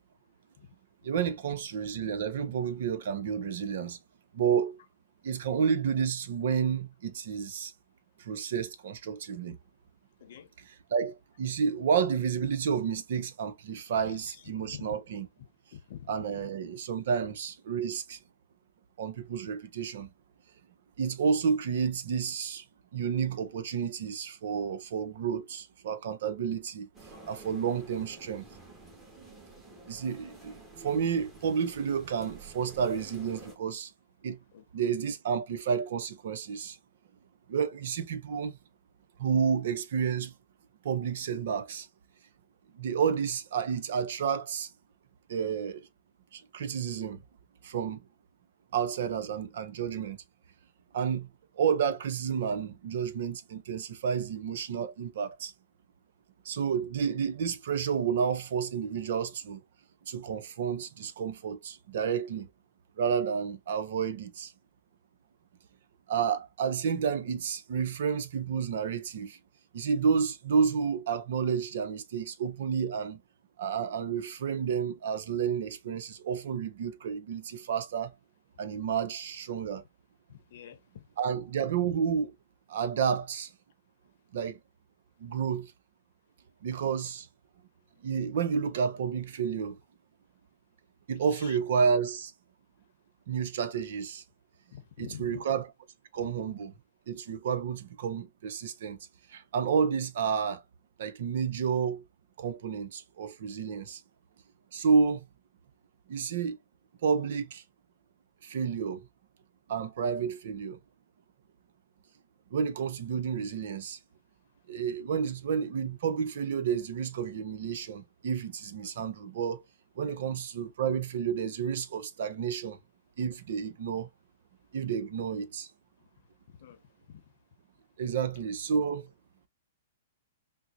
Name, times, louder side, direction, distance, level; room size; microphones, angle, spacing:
voice 1, 1.0-4.0 4.3-4.8 5.2-7.7 8.2-9.6 10.9-15.3 16.1-18.2 19.0-20.1 21.0-22.6 22.9-26.9 27.3-28.5 29.9-30.6 30.8-33.9 34.2-34.4 34.7-36.8 37.5-38.6 39.2-40.3 40.8-41.9 42.7-44.7 45.3-45.9 46.3-47.2 47.6-48.0 48.7-50.2 50.9-51.3 51.5-55.5 56.4-59.6 60.1-62.5 63.0-64.5 66.1-69.4 69.7-73.2 73.6-78.1 78.6-79.8 81.2-82.3 82.7-83.5 84.3-84.6 85.2-85.7 86.6-87.3 88.0-89.8 91.1-92.3 93.3-94.2 95.0-95.7 96.1-96.7 97.1-99.0 99.3-100.6 101.0-102.0 102.4-104.0 104.7-105.3 106.1-106.6 107.0-107.6 108.4-109.1 109.7-110.8 112.5-114.0 114.7-119.6 120.0-122.8 123.2-124.1 124.7-125.7 128.0-129.1, right 7 dB, 65° right, 0.6 m, -30 dB
voice 2, 13.9-15.0 15.7-16.1 16.4-16.5 34.5-34.6 80.3-81.1 85.3-85.4 91.3-91.6 94.7-95.4 96.2-96.3 115.2-115.3 118.8-118.9 120.0-120.2 126.5-126.8 127.1-127.2, left 9 dB, 60° left, 0.8 m, -47 dB
St Giles, 26.9-33.5, right 2 dB, 15° right, 1.4 m, -50 dB
5.6 x 2.1 x 2.5 m
hypercardioid pair, 120°, 0 cm